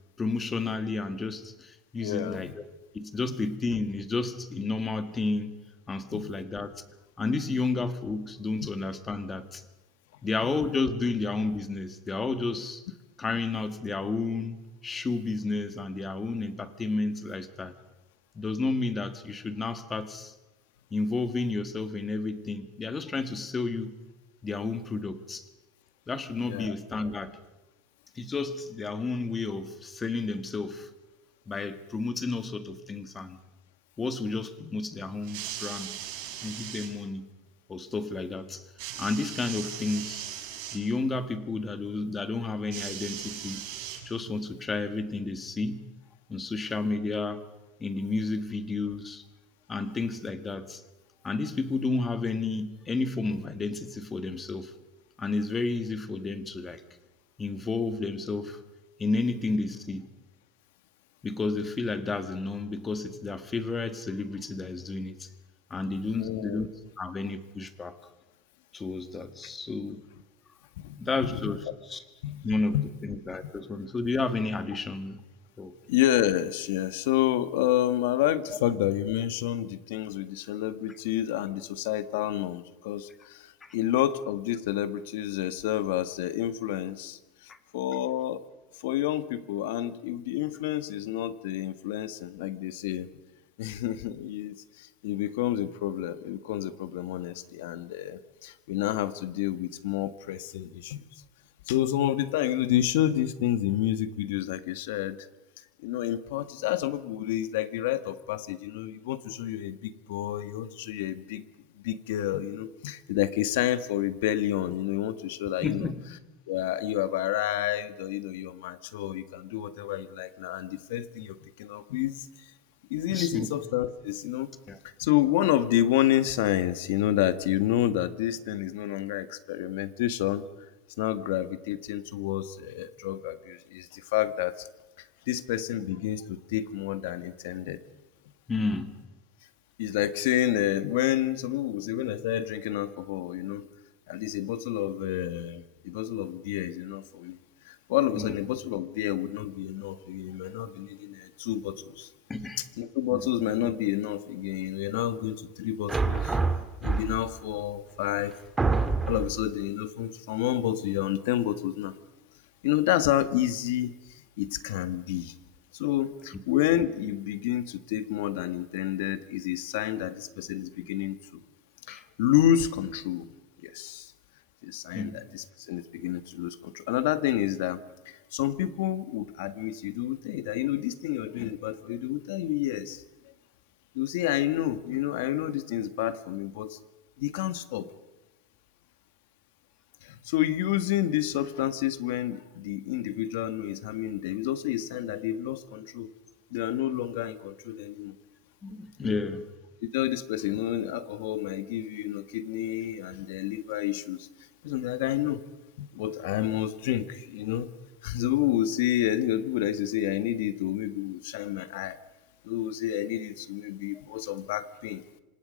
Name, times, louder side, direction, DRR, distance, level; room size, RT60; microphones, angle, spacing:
voice 1, 0.2-2.6 2.9-5.6 5.9-6.7 7.2-9.6 10.2-12.8 13.2-17.7 18.3-20.3 20.9-24.0 24.4-25.5 26.1-27.4 28.1-30.9 31.5-33.4 34.0-36.0 36.4-37.3 37.7-38.6 39.0-40.3 40.7-43.7 44.0-45.9 46.3-47.5 47.8-49.2 49.7-50.8 51.2-54.7 55.2-56.8 57.4-58.6 59.0-60.1 61.2-65.3 65.7-66.7 67.0-68.0 68.7-70.0 71.0-72.0 72.4-75.2 75.6-75.7 78.5-78.6 83.6-83.7 87.5-87.6 115.6-116.0 123.1-123.5 124.7-124.8 138.5-138.9 148.1-148.3 152.3-152.6 153.1-153.2 171.9-172.0 174.9-175.2 198.6-199.4, left 3 dB, 15° left, 9 dB, 1.8 m, -31 dB
voice 2, 2.0-2.5 6.1-6.2 7.3-7.4 26.4-26.7 66.1-66.6 70.8-71.0 71.3-71.6 72.2-72.9 75.9-88.4 88.8-93.1 93.6-101.0 101.7-105.3 105.8-111.4 111.8-115.9 116.5-122.3 122.9-124.5 124.8-130.4 131.0-134.7 135.0-137.8 139.8-143.7 144.1-147.4 147.6-152.1 152.6-156.4 156.8-158.4 159.0-161.9 162.6-165.3 165.7-171.4 171.9-173.3 173.6-174.1 174.6-177.8 178.0-183.0 183.9-186.8 187.2-187.9 190.0-196.1 196.5-198.1 199.0-199.1 199.8-204.3 204.6-205.4 205.8-207.7 208.0-212.0 212.4-215.0, left 13 dB, 80° left, 11 dB, 1.6 m, -29 dB
sound 1, 35.2-36.9 38.8-40.8 42.7-44.4 45.4-45.5, right 11 dB, 70° right, 6.3 m, -39 dB
sound 2, 155.9-157.4 158.0-158.1 158.6-159.4, right 4 dB, 10° right, 1.7 m, -26 dB
27.0 x 26.5 x 5.3 m, 1.1 s
supercardioid pair, 160°, 0 cm